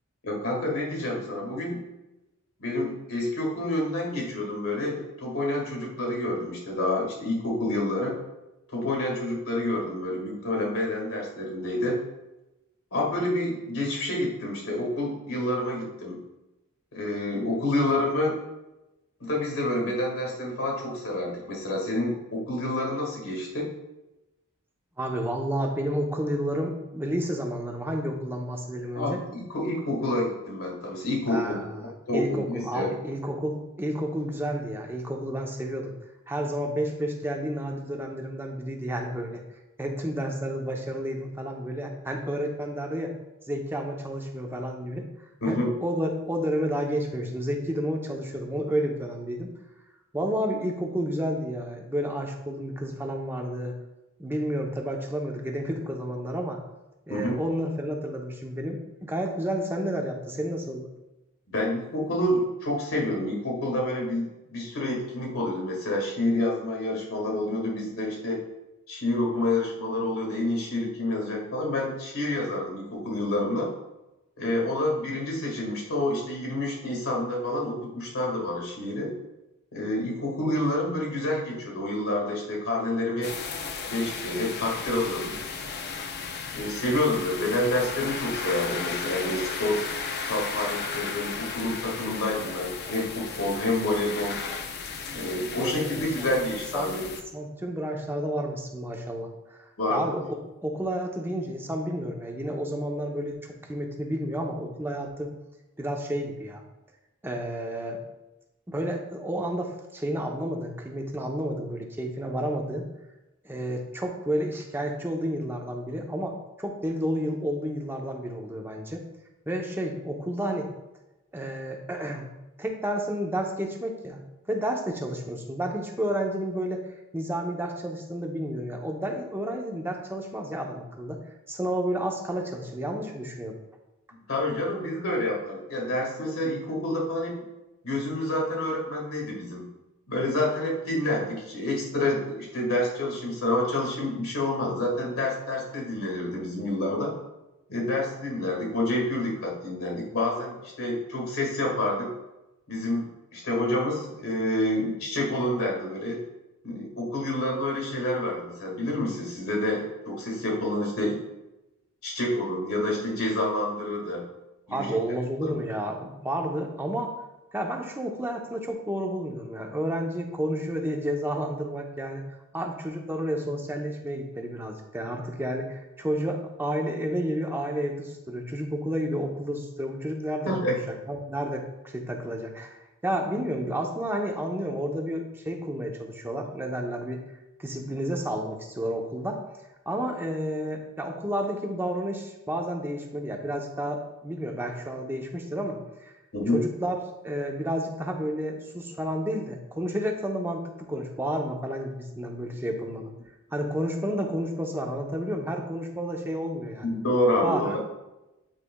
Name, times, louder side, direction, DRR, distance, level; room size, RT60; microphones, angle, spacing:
voice 1, 0.2-1.8 2.6-8.1 8.7-12.0 12.9-16.2 16.9-18.4 19.2-23.7 28.9-31.6 32.1-32.9 45.4-45.7 57.1-57.4 61.5-64.3 64.5-68.4 68.9-73.7 74.4-79.1 79.7-83.3 83.9-85.4 86.5-89.8 90.2-94.4 95.1-97.1 99.8-100.3 134.3-137.4 137.8-139.7 140.1-147.1 147.7-152.1 152.7-156.2 156.6-161.2 162.0-164.2 164.7-164.9 165.4-165.6 180.5-180.8 196.3-196.6 206.8-207.8, left 1 dB, 75° left, -1 dB, 1.9 m, -28 dB
voice 2, 25.0-29.2 31.3-31.8 32.1-35.9 36.3-39.4 39.8-43.2 43.5-45.1 45.5-49.5 50.1-53.8 54.2-56.6 57.1-60.9 95.6-96.3 96.7-100.2 100.6-103.4 103.7-105.3 105.8-106.6 107.2-108.0 108.7-112.9 113.4-119.0 119.5-120.7 121.3-122.3 122.6-124.2 124.5-126.9 127.1-131.2 131.5-133.6 164.7-167.1 167.5-172.2 172.5-180.7 181.1-187.2 187.6-189.4 189.9-195.8 196.5-197.0 197.2-203.1 203.5-206.9 207.4-207.6, equal, 10° right, 2 dB, 0.7 m, -31 dB
sound 1, 83.2-97.2, left 5 dB, 50° left, 0.6 m, -35 dB
9.0 x 4.9 x 2.3 m, 0.99 s
head